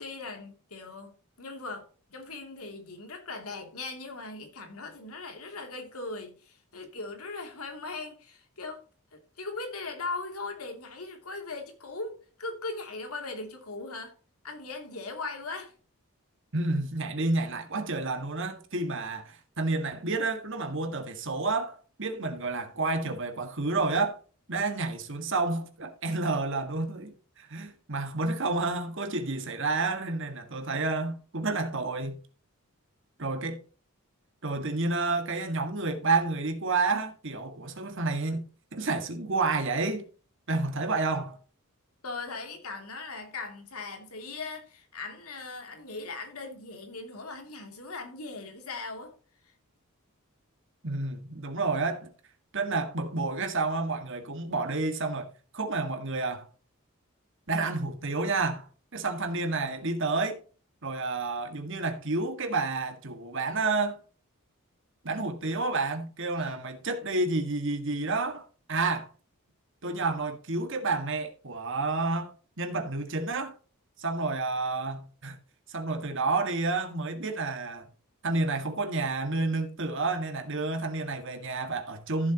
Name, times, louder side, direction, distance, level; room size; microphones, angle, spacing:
voice 1, 0.0-8.8 9.1-14.1 14.4-15.7 42.0-49.1 66.4-66.6, left 3 dB, 80° left, 2.9 m, -39 dB
voice 2, 16.5-24.2 24.5-32.2 33.2-33.6 34.4-40.0 40.5-41.4 50.8-52.1 52.5-56.5 57.5-58.7 58.9-60.4 60.8-64.0 65.0-69.1 69.8-73.6 74.0-75.4 75.7-77.9 78.2-82.3, right 3 dB, 55° right, 1.9 m, -30 dB
14.5 x 7.1 x 3.0 m
head